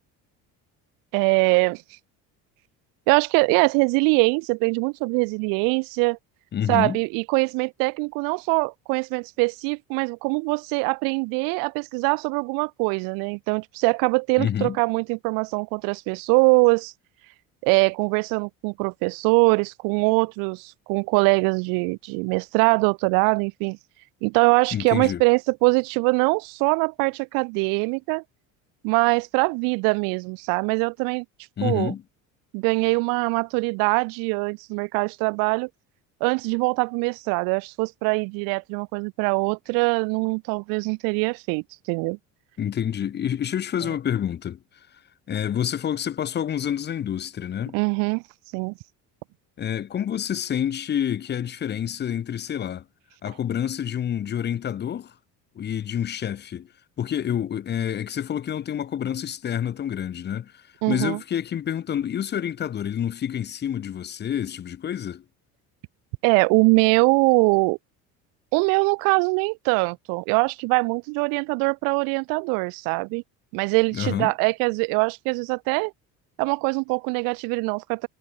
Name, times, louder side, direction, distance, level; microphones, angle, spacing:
voice 1, 1.1-1.8 3.1-6.2 6.7-16.9 17.6-23.8 24.2-28.2 28.8-31.2 31.6-31.9 32.5-35.7 36.2-42.2 47.7-48.2 48.5-48.7 60.8-61.2 66.2-67.8 68.5-73.2 73.5-75.9 76.4-78.1, right 34 dB, 85° right, 0.5 m, -23 dB
voice 2, 6.5-7.0 14.4-14.8 24.7-25.2 31.6-32.0 42.6-44.6 45.3-47.8 49.6-52.8 53.2-55.1 55.5-56.7 57.0-65.2 73.9-74.3, left 9 dB, 30° left, 1.0 m, -28 dB
cardioid pair, 140°, 33 cm